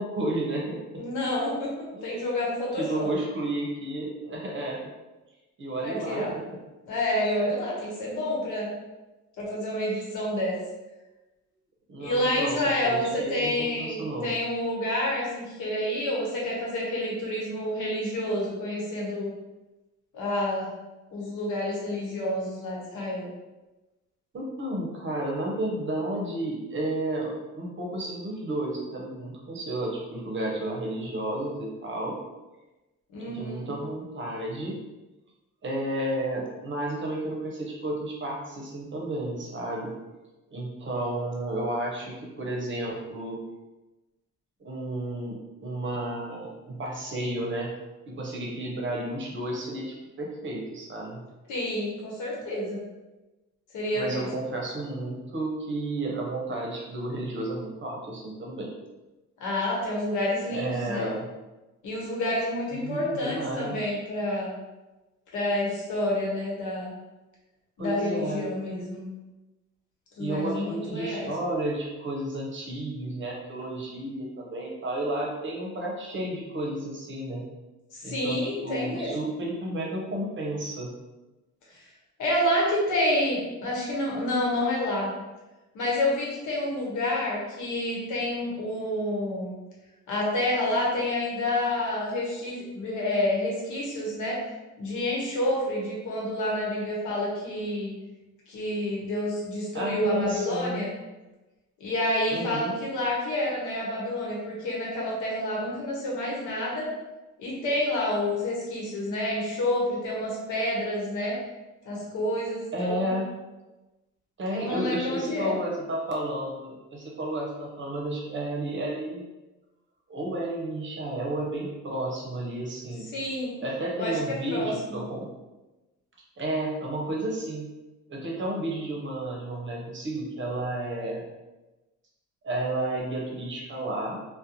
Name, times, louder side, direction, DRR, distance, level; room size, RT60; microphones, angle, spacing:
voice 1, 0.0-1.1 1.9-2.2 2.7-4.8 5.6-6.4 7.6-7.7 11.9-14.3 24.3-32.2 33.2-34.7 35.6-40.0 40.5-43.4 44.6-47.8 48.1-51.2 53.9-58.7 60.5-61.3 62.7-64.0 67.8-68.5 70.2-77.5 78.0-80.9 99.7-100.8 102.3-102.7 112.7-113.3 114.4-119.2 120.1-123.1 123.6-125.3 126.4-127.7 128.1-131.2 132.4-134.2, right 1 dB, 40° right, -2 dB, 0.7 m, -32 dB
voice 2, 0.9-1.7 2.0-3.1 5.8-6.3 6.9-8.7 9.4-10.6 12.0-19.3 20.1-20.7 21.1-23.3 33.1-33.7 51.5-52.8 53.7-54.3 59.4-61.1 61.8-64.5 65.3-66.9 67.8-69.1 70.2-71.3 77.9-79.1 81.7-81.8 82.2-85.1 85.7-89.5 90.1-94.4 94.8-97.9 98.5-100.9 101.8-106.8 107.4-111.3 111.8-113.1 114.5-115.6 123.1-123.5 124.0-124.2 124.5-125.0, left 1 dB, 80° left, -4 dB, 1.0 m, -28 dB
2.4 x 2.2 x 2.8 m, 1.1 s
cardioid pair, 90°, 30 cm